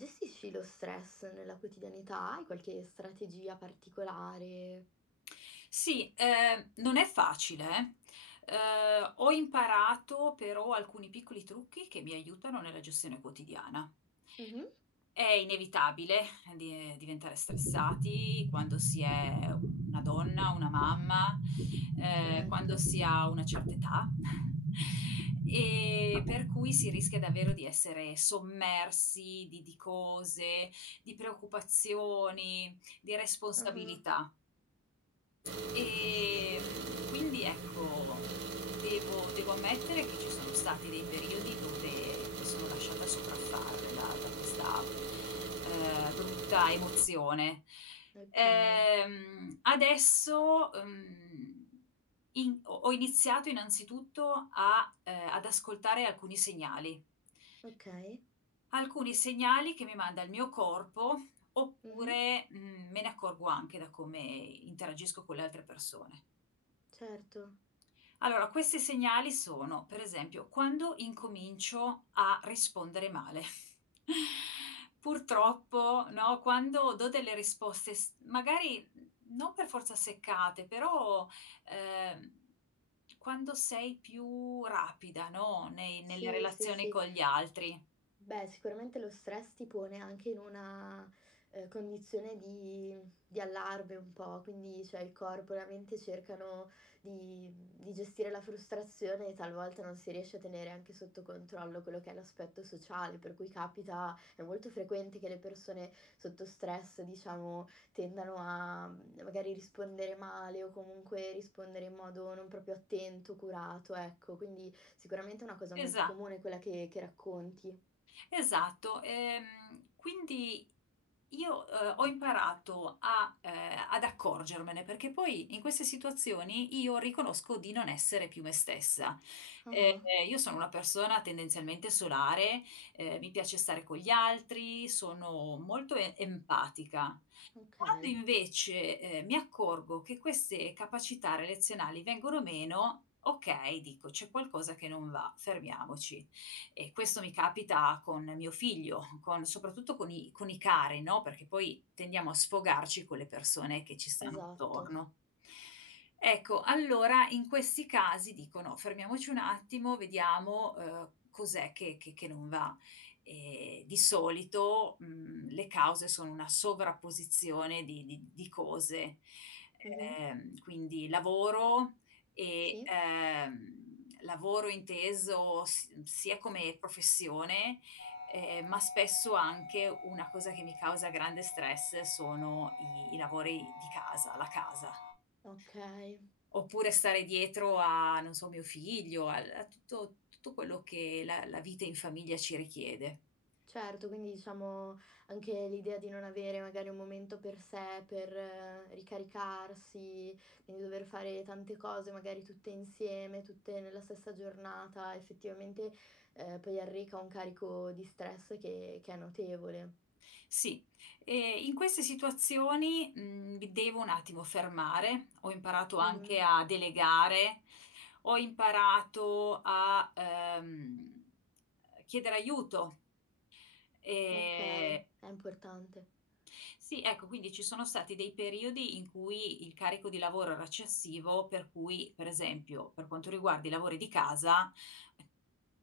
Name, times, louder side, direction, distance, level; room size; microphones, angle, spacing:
voice 1, 0.0-4.8 14.4-14.7 22.2-22.8 33.6-34.0 36.1-36.7 48.1-48.8 57.6-58.2 61.8-62.2 66.9-67.5 86.1-87.0 88.2-117.8 129.7-130.0 137.6-138.1 154.2-154.9 169.8-170.2 172.7-172.9 185.4-186.3 193.7-209.9 216.0-216.4 224.3-226.1, equal, 5° left, 0.4 m, -46 dB
voice 2, 5.3-13.9 14.3-14.5 15.2-24.5 24.7-34.3 35.7-38.3 38.8-51.7 52.3-57.0 57.4-57.6 58.7-61.2 61.6-66.2 68.2-73.6 74.1-82.3 83.2-87.8 115.8-116.1 118.2-119.8 120.0-120.6 121.3-137.5 137.8-143.0 143.2-155.1 155.4-161.1 161.3-171.9 172.4-185.0 186.5-190.1 190.4-193.2 210.3-221.3 222.1-222.9 223.5-223.7 224.0-225.0 226.5-235.3, left 6 dB, 60° left, 0.5 m, -35 dB
sound 1, 17.5-27.5, right 2 dB, 75° right, 0.9 m, -35 dB
sound 2, 35.4-47.0, right 3 dB, 50° right, 0.7 m, -40 dB
sound 3, 178.0-185.1, left 4 dB, 80° left, 1.4 m, -45 dB
4.1 x 2.0 x 4.3 m
head